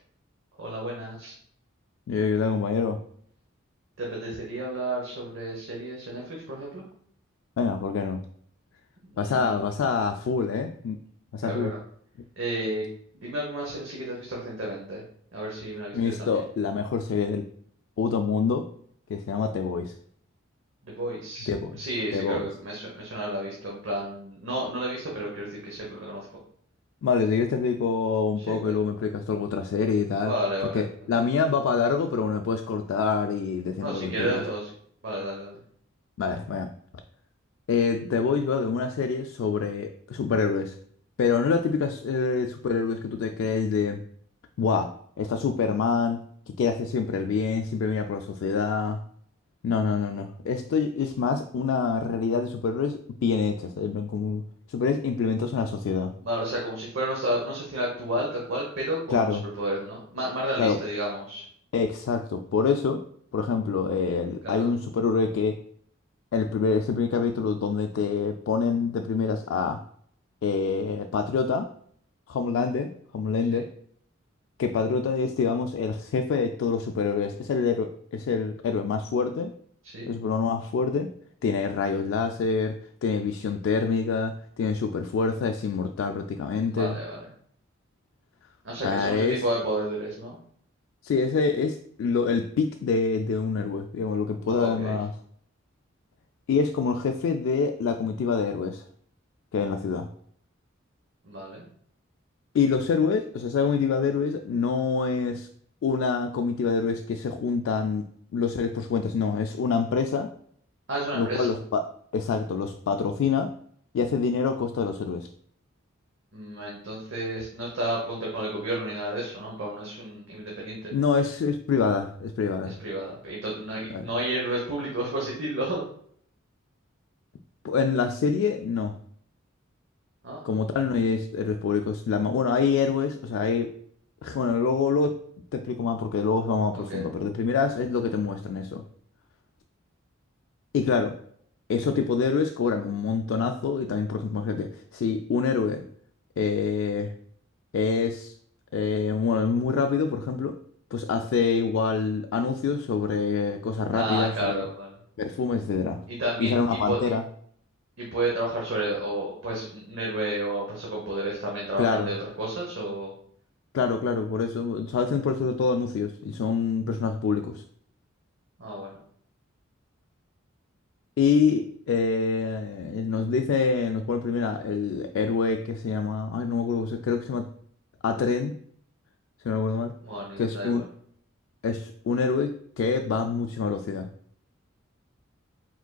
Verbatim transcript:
Hola, buenas. Y ¿qué tal, compañero? ¿Te apetecería hablar sobre series en Netflix, por ejemplo? Venga, ¿por qué no? Vas a, Mm, vas a full, ¿eh? Vas a claro, full. claro. Eh, dime alguna serie sí que te has visto recientemente. A ver si me la he He visto yo visto también. la mejor serie del puto mundo que se llama The Voice. The The Boys. Voice. Sí, The sí, creo que Voice. me, su- me suena haberla visto. En plan, no, no la he visto, pero quiero decir que sé que la conozco. Vale, si quieres te explico un Sí, poco y cuál. luego me explicas tú alguna otra serie y tal. Vale, vale. Porque la mía va para largo, pero bueno, me puedes cortar y No, decirme lo si que quieres, quieras. o si- vale, dale, dale. Vale, venga. Eh, The Voice va de una serie sobre superhéroes. Pero no las típicas eh, superhéroes que tú te crees de... Buah, está Superman, que quiere hacer siempre el bien, siempre mira por la sociedad. No, no, no, no. Esto es más una realidad de superhéroes bien hechas, ¿sabes? Como superhéroes implementados en la sociedad. Vale, o sea, como si fuera nuestra, una sociedad actual, tal cual, pero con Claro, superpoderes, ¿no? Má- más realista, claro, digamos. exacto. Por eso, por ejemplo, el- hay Claro. un superhéroe que el primer, ese primer capítulo donde te ponen de primeras a eh, Patriota, Homelander, Sí. Homelander, que Patriota es, digamos, el jefe de todos los superhéroes. Es el héroe, es el héroe más fuerte, Sí. el superhéroe más fuerte. Tiene rayos láser, tiene visión térmica, tiene super fuerza, es inmortal Vale, prácticamente. vale. O O sea, que son sea, ese tipo de es. poderes, ¿no? Sí, ese es lo, el pick de, de un héroe, digamos, lo que pueda Ok. más. Y es como el jefe de la comitiva de héroes que hay en la ciudad. Vale. Y los héroes, o sea, esa comitiva de héroes no es una comitiva de héroes que se juntan los héroes por su cuenta, no, es una empresa, Ah, es una lo cual los, empresa. pa- exacto, los patrocina y hace dinero a costa de los héroes. Mm, Entonces, no está a punto con el gobierno ni nada de eso, ¿no? En plan, no es un independiente. No, es, es privada, es Es privada. privada. Y to- no hay, no hay héroes públicos, por así decirlo. En la serie, no. ¿No? Como tal, no hay héroes públicos. La ma- bueno, hay héroes, o sea, hay. Bueno, luego, luego te explico más porque luego vamos más profundo, Ok. pero de primeras es lo que te muestran eso. Y claro, esos tipos de héroes cobran un montonazo y también, por ejemplo, imagínate, si un héroe eh, es, eh, bueno, es muy rápido, por ejemplo, pues hace igual anuncios sobre cosas Ah, rápidas, sobre claro, claro. perfumes, etcétera. Y Y sale también, una y, po- y, pantera. y puede trabajar sobre, o pues un héroe o persona con poderes también trabajan de Claro, otras cosas, o... claro, claro, por eso. Se hacen por sobre todo anuncios y son personajes públicos. Ah, bueno. Y eh, nos dice, nos pone primero el héroe que se llama, ay, no me acuerdo, creo que se llama Atren, si no me acuerdo mal, Bueno, que ni- es da igual. un, es un héroe que va a muchísima velocidad.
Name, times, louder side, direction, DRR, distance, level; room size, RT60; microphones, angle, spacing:
voice 1, 0.6-1.3 4.0-6.8 9.0-9.6 11.4-11.8 12.4-12.9 13.1-15.0 15.3-16.4 20.8-26.3 28.5-28.8 30.2-31.1 33.8-34.7 35.0-35.6 56.2-59.3 59.6-61.4 64.4-64.6 73.5-73.6 79.8-80.2 86.7-87.2 88.6-90.4 94.4-95.0 101.2-101.7 110.9-111.6 116.3-120.9 122.6-125.8 130.2-130.4 136.7-137.1 153.9-154.9 156.1-157.0 158.0-163.1 168.6-169.0 180.0-180.8, right 1 dB, 70° right, -3 dB, 0.9 m, -31 dB
voice 2, 2.1-3.0 7.6-8.2 9.2-11.0 11.3-11.7 15.9-17.5 18.0-18.7 19.1-19.9 21.5-21.8 22.1-22.5 27.0-30.3 30.7-34.4 36.2-36.7 37.7-40.7 41.2-44.0 44.6-46.2 46.6-49.0 49.6-54.4 54.7-56.2 59.1-59.4 60.6-60.8 61.7-63.0 63.3-65.6 66.3-69.8 70.4-71.7 72.3-73.7 74.6-79.5 80.1-81.1 81.4-82.7 83.0-87.0 88.8-89.4 91.0-95.1 96.5-98.8 99.5-100.1 102.5-105.5 105.8-108.0 108.3-110.3 111.1-111.8 112.1-113.5 113.9-115.3 120.9-122.8 123.9-124.0 127.6-129.0 130.4-133.7 134.2-135.1 135.5-138.8 140.7-141.2 141.7-145.8 146.4-147.1 147.7-148.3 148.7-150.6 150.9-154.7 155.2-156.0 156.4-157.2 161.8-162.1 163.7-167.6 171.2-177.5 178.0-178.5 179.4-179.9 180.4-180.8 181.6-184.1, left 5 dB, 75° left, 6 dB, 0.3 m, -26 dB
4.8 x 3.7 x 2.3 m, 0.63 s
head